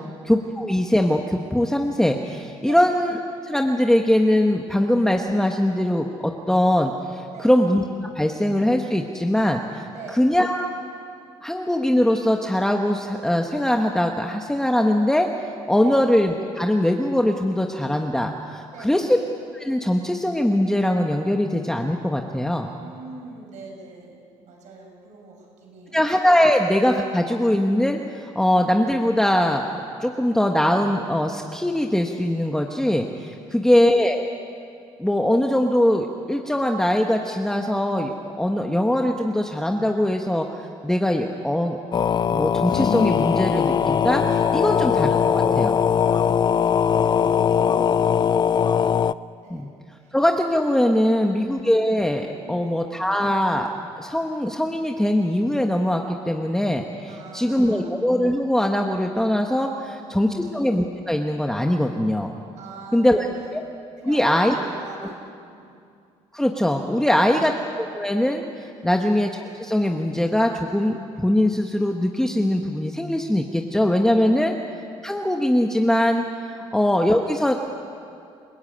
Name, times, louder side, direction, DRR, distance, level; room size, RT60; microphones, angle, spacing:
voice 1, 0.2-3.2 3.4-7.8 8.1-9.9 10.1-10.6 11.4-15.3 15.7-19.2 19.5-22.7 25.9-29.7 30.0-34.3 35.0-41.8 42.3-45.8 49.5-49.7 50.1-53.7 54.0-62.3 62.9-63.3 63.5-63.6 64.0-64.6 66.3-69.3 69.6-74.6 75.0-76.2 76.7-77.6, left 1 dB, 5° left, 2 dB, 1.3 m, -21 dB
voice 2, 2.6-2.9 7.3-7.6 9.9-10.3 15.8-16.1 18.7-19.1 22.6-26.0 33.4-33.7 46.0-48.3 49.4-49.7 50.0-50.1 51.1-51.5 52.4-52.8 57.1-58.0 59.8-60.6 62.6-63.5 64.0-65.7 66.9-67.5 68.8-69.0 74.2-74.4 76.5-76.7, right 3 dB, 70° right, 1 dB, 6.5 m, -43 dB
sound 1, 41.9-49.1, left 7 dB, 35° left, 0.5 m, -20 dB
29.0 x 16.5 x 8.8 m, 2.4 s
cardioid pair, 115°, 13 cm